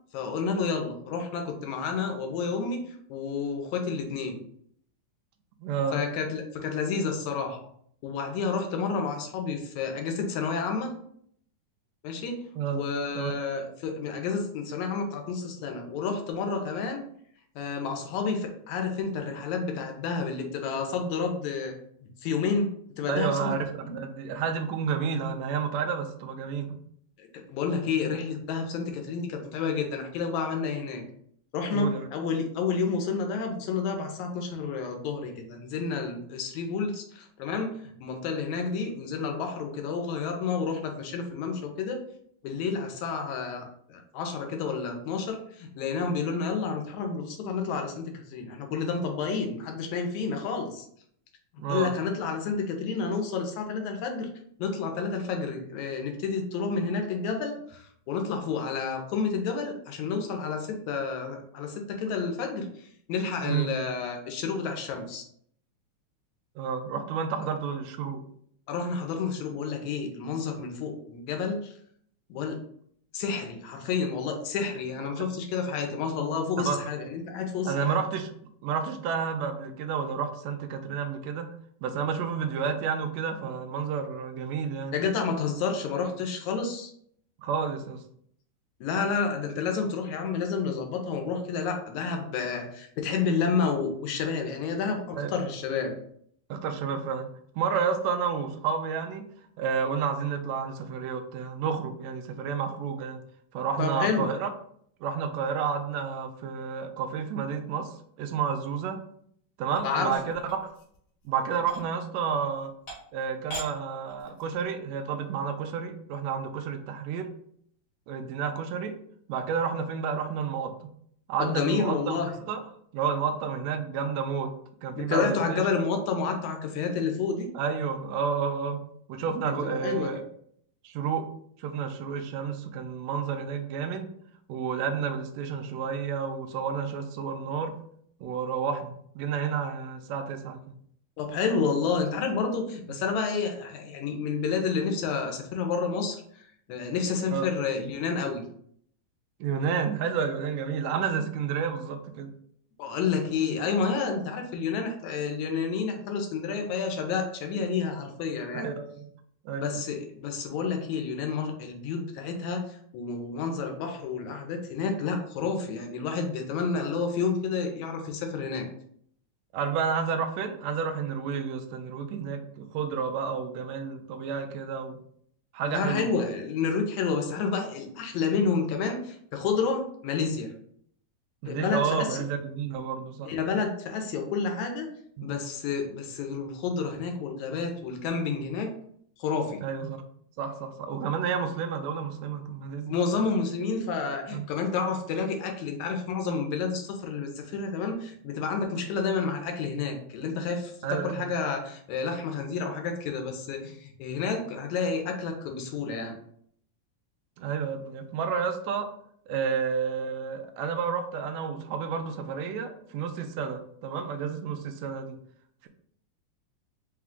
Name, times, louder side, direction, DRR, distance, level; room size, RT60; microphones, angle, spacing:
voice 1, 0.1-4.4 5.9-7.7 8.0-10.9 12.0-12.4 12.7-17.0 17.6-21.8 22.2-22.7 23.0-23.5 23.8-24.0 27.2-31.0 31.5-42.0 42.4-50.9 51.7-54.3 54.6-62.7 63.1-65.2 68.7-71.7 72.3-72.6 73.1-78.0 84.9-86.9 88.8-96.0 103.8-104.3 109.8-110.1 121.4-122.3 124.9-127.5 129.4-130.2 141.2-148.4 152.8-158.7 159.6-168.7 175.7-180.5 181.5-182.2 183.2-184.9 185.2-188.7 189.2-189.6 192.9-206.2, left 5 dB, 75° left, 4 dB, 1.9 m, -30 dB
voice 2, 5.6-6.0 12.6-12.8 13.1-13.3 23.1-26.8 31.7-32.1 51.6-51.9 63.4-63.7 66.6-68.2 75.0-75.3 76.6-76.8 77.6-78.3 78.6-81.5 81.8-85.0 87.4-88.0 95.1-95.4 96.5-97.3 97.6-99.2 99.6-103.2 103.5-104.5 105.0-107.9 108.2-109.0 109.6-110.7 111.2-112.7 113.1-117.3 118.1-119.0 119.3-120.7 121.3-122.2 122.5-122.6 122.9-124.5 124.8-125.6 127.5-128.8 129.1-130.2 130.8-131.3 131.6-134.1 134.5-137.8 138.2-140.7 147.3-147.5 149.4-152.3 158.5-158.9 159.4-159.8 169.5-175.0 175.5-176.1 181.4-183.3 185.2-185.4 189.6-190.0 190.4-193.0 194.3-194.5 200.8-201.3 207.4-208.9 209.3-215.2, right 6 dB, 80° right, 5 dB, 1.6 m, -30 dB
sound 1, 109.7-111.0 111.6-111.8 112.5-112.6 112.9-113.2 113.5-113.7 114.1-114.5, right 1 dB, 45° left, 1.4 m, -40 dB
4.9 x 2.3 x 3.6 m, 0.65 s
omnidirectional pair, 3.6 m